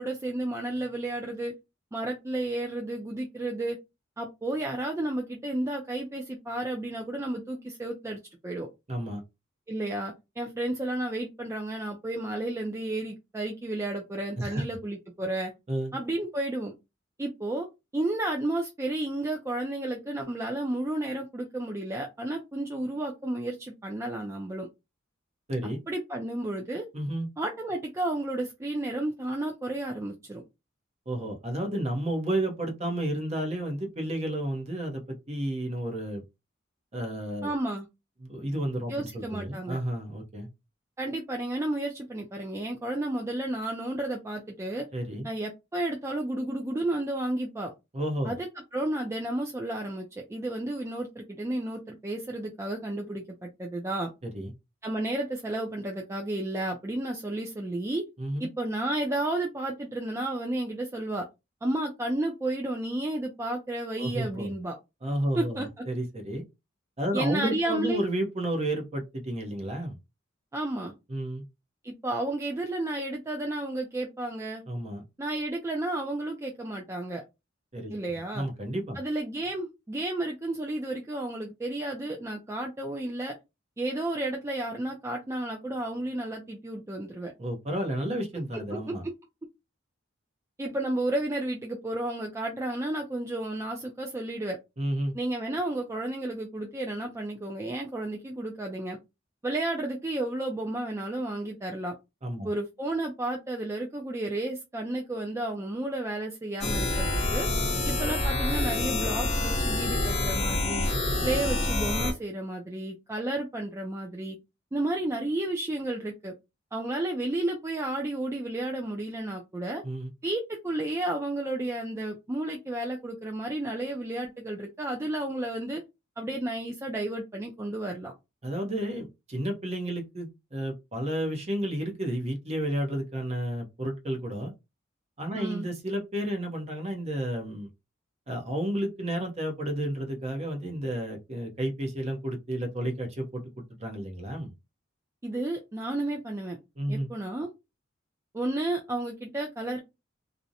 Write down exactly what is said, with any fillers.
கூட சேர்ந்து மணல்ல விளையாடுறது, மரத்துல ஏறுறது, குதிக்கிறது. அப்போ யாராவது நம்ம கிட்ட "இந்தா கைபேசி பாரு" அப்படின்னா கூட நம்ம தூக்கி செவுத்துல அடிச்சுட்டு போயிடுவோம். ஆமா. இல்லையா? என் ஃப்ரெண்ட்ஸ் எல்லாம் நான் வெயிட் பண்றாங்க. நான் போய் மலையிலேருந்து ஏறி சறுக்கி விளையாட போறேன், தண்ணீல குளிக்க போறேன் ம். அப்படின்னு போயிடுவோம். இப்போ இந்த அட்மாஸ்பியர இங்க குழந்தைங்களுக்கு நம்மளால முழு நேரம் குடுக்க முடியல. ஆனா கொஞ்சம் உருவாக்க முயற்சி பண்ணலாம் நம்பளும். சரி. அப்படி பண்ணும்பொழுது ம்ஹ்ம். ஆட்டோமேட்டிக்கா அவங்களோட ஸ்க்ரீன் நேரம் தானா குறைய ஆரம்பிச்சுரும். ஓஹோ! அதாவது நம்ம உபயோகப்படுத்தாம இருந்தாலே வந்து பிள்ளைகளும் வந்து அத பத்தின ஒரு அ ஆமா. இது வந்துரும் அப்படின்னு யோசிக்க சொல்றீங்க. மாட்டாங்க. ஆஹா, ஓகே. கண்டிப்பா. நீங்க வேணா முயற்சி பண்ணி பாருங்க. என் குழந்தை முதல்ல நான் நோண்டுறத பார்த்துட்டு, சரி. நான் எப்ப எடுத்தாலும் குடு குடு குடுன்னு வந்து வாங்கிப்பா. ஓஹோ! அதுக்கப்புறம் நான் தினமும் சொல்ல ஆரம்பிச்சேன். இது வந்து இன்னொருத்தர்கிட்ட இருந்து இன்னொருத்தர் பேசுறதுக்காக கண்டுபிடிக்கப்பட்டது தான். சரி. நம்ம நேரத்த செலவு பண்றதுக்காக இல்ல அப்படின்னு நான் சொல்லி, சொல்லி ம்ஹ்ம். இப்ப நான் ஏதாவது பார்த்துட்டு இருந்தேன்னா, அவ வந்து என்கிட்ட சொல்வா, "அம்மா கண்ணு போயிடும். நீ ஏன் இது பார்க்குற? வை" ஓஹோஹோ! அப்படின்பா. ஓஹோஹோ! சரி, சரி. அதாவது என்ன அவங்களுக்கும் வந்து அறியாமலே ஒரு விழிப்புணர்வு ஏற்படுத்திட்டீங்க இல்லீங்களா? ஆமா. ம். இப்ப அவங்க எதிர்ல நான் எடுத்தா தானே அவங்க கேட்பாங்க. ஆமா. நான் எடுக்கலன்னா அவங்களும் கேட்க மாட்டாங்க. சரி, சரி. இல்லையா? ஆமா, கண்டிப்பா. அதுல கேம் கேம் இருக்குன்னு சொல்லி இதுவரைக்கும் அவங்களுக்கு தெரியாது. நான் காட்டவும் இல்ல. ஏதோ ஒரு இடத்துல யாருன்னா காட்டுனாங்கன்னா கூட அவங்களையும் நல்லா திட்டி விட்டு வந்துருவேன். ஓ! பரவால்ல. நல்ல விஷயம் தான் அது. ஆமா. இப்ப நம்ம உறவினர் வீட்டுக்கு போறோம். அவங்க காட்டுறாங்கன்னா, நான் கொஞ்சம் நாசூக்கா சொல்லிடுவேன். ம்ஹ்ம். நீங்க வேணா உங்க குழந்தைங்களுக்கு குடுத்து என்னன்னா பண்ணிக்கோங்க. என் குழந்தைக்கு குடுக்காதீங்க. விளையாடுறதுக்கு எவ்ளோ பொம்மை வேணாலும் வாங்கி தரலாம். ஆமா. ஒரு ஃபோன பார்த்து அதுல இருக்கக்கூடிய ரேஸ் கண்ணுக்கு வந்து அவங்க மூளை வேலை செய்யாம இருக்கிறதுக்கு, இப்பலாம் பார்த்தீங்கன்னா நெறைய பிளாக்ஸ் வச்சு வீடு கட்டுற மாதிரி, க்ளே வச்சு பொம்மை செய்ற மாதிரி, கலர் பண்ற மாதிரி, இந்த மாரி நெறைய விஷயங்கள் இருக்கு. அவங்களால வெளியில போய் ஆடி ஓடி விளையாட முடியலனா கூட, ம். வீட்டுக்குள்ளேயே அவங்களுடைய அந்த மூளைக்கு வேலை குடுக்குற மாரி நெறைய விளையாட்டுகள் இருக்கு. அதுல அவங்கள வந்து அப்படியே நைஸா டைவர்ட் பண்ணி கொண்டு வரலாம். அதாவது சின்ன பிள்ளைங்களுக்கு அ பல விஷயங்கள் இருக்குது. வீட்லயே விளையாடுறதுக்கான பொருட்கள் கூட. ஆனா, ம். இந்த சில பேர் என்ன பண்றாங்கன்னா, இந்த ம் அ அவங்களுக்கு நேரம் தேவைப்படுதுன்றதுக்காக வந்து இந்த க கைபேசியெல்லாம் குடுத்து, இல்ல தொலைக்காட்சியோ போட்டு குடுத்துடுறாங்க இல்லைங்களா? இது நானுமே பண்ணுவேன். ம்ஹ்ம். எப்போனா, ஒண்ணு அவங்க கிட்ட கலர்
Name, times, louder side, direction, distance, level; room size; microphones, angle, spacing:
voice 1, 0.0-1.5 1.9-3.8 4.2-8.7 9.7-15.5 15.9-16.7 17.2-17.7 17.9-24.7 25.9-26.8 27.4-30.4 37.4-37.9 38.9-39.8 41.0-44.9 45.2-47.7 48.2-54.1 54.8-58.0 58.4-61.3 61.6-64.8 65.4-65.7 67.1-68.0 70.5-70.9 71.8-74.6 75.2-77.2 77.9-78.5 78.9-83.3 83.8-87.3 88.9-89.0 90.6-94.6 95.1-99.0 99.4-101.9 102.4-107.5 107.8-110.9 111.2-114.4 114.7-116.3 116.7-119.8 120.2-125.8 126.2-128.1 135.3-135.7 145.2-146.6 146.9-147.5 148.3-149.8, right 1 dB, 15° right, 0.3 m, -32 dB
voice 2, 8.9-9.2 14.4-14.6 15.7-15.9 25.5-25.8 26.9-27.3 31.1-36.2 36.9-37.5 38.2-40.5 44.9-45.3 47.9-48.3 54.3-54.5 58.2-58.5 64.0-64.5 65.0-66.4 67.0-70.0 71.1-71.4 74.7-75.0 77.7-77.9 78.3-79.0 87.4-89.0 94.8-95.1 102.2-102.5 119.8-120.1 128.4-134.5 135.2-137.7 138.3-143.4 143.8-144.5 146.8-147.1, right 1 dB, 35° right, 0.7 m, -31 dB
sound 1, 106.6-112.1, left 1 dB, 35° left, 0.8 m, -27 dB
2.5 x 2.0 x 2.7 m
head